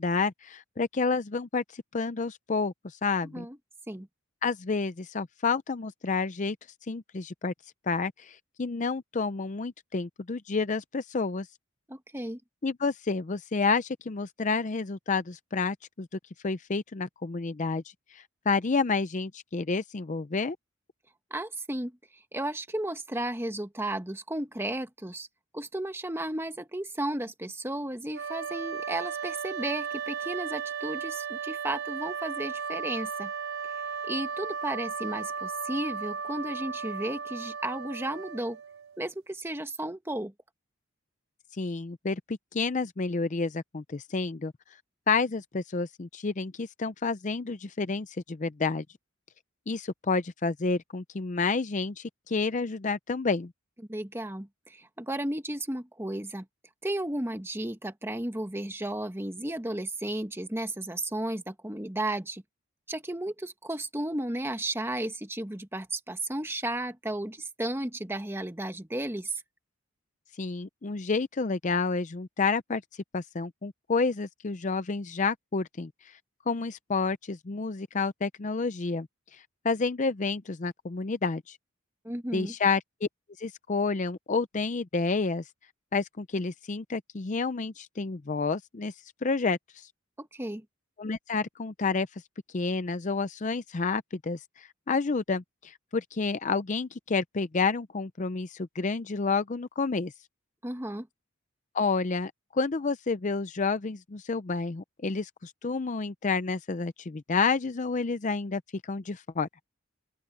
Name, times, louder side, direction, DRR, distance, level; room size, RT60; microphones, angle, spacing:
voice 1, 0.0-3.5 4.4-6.6 6.9-7.5 7.9-11.5 12.6-16.1 16.4-17.8 18.1-20.6 41.5-44.5 45.1-48.8 49.7-53.5 70.4-72.8 73.1-76.1 76.5-79.1 79.3-81.6 82.3-83.1 83.4-85.4 85.9-88.9 89.2-89.9 91.0-92.1 92.5-100.1 101.7-109.5, left 4 dB, 35° left, 0.5 m, -30 dB
voice 2, 11.9-12.4 21.3-21.9 22.3-25.3 25.5-33.3 34.1-38.6 39.0-40.3 53.9-56.4 56.8-62.4 62.9-69.4 82.0-82.5 90.2-90.6 100.6-101.1, right 1 dB, 10° right, 1.3 m, -34 dB
sound 1, 28.1-39.0, right 6 dB, 65° right, 5.8 m, -35 dB
open air
head